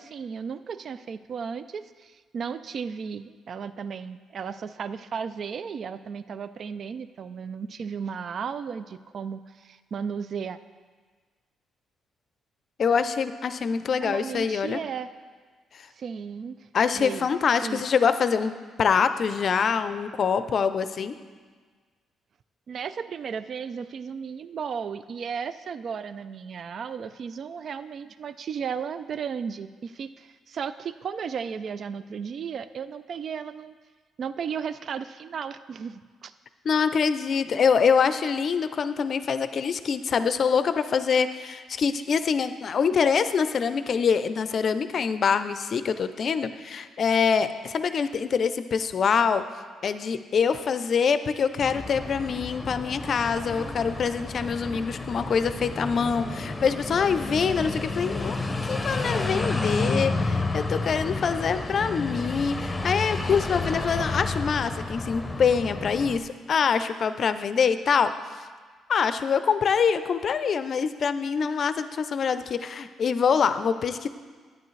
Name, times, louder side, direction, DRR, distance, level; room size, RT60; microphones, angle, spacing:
voice 1, 0.0-10.6 14.0-15.1 15.9-16.7 16.9-17.3 17.6-17.8 22.7-33.7 34.2-36.3, right 6 dB, 55° right, 13 dB, 0.3 m, -34 dB
voice 2, 12.8-14.8 15.7-15.9 16.7-21.2 36.6-49.4 49.8-58.4 58.6-68.1 68.9-74.1, left 6 dB, 50° left, 11 dB, 0.5 m, -25 dB
sound 1, 51.6-66.2, left 3 dB, 20° left, 0.8 m, -31 dB
10.5 x 9.4 x 3.2 m, 1.5 s
cardioid pair, 90°, 0 cm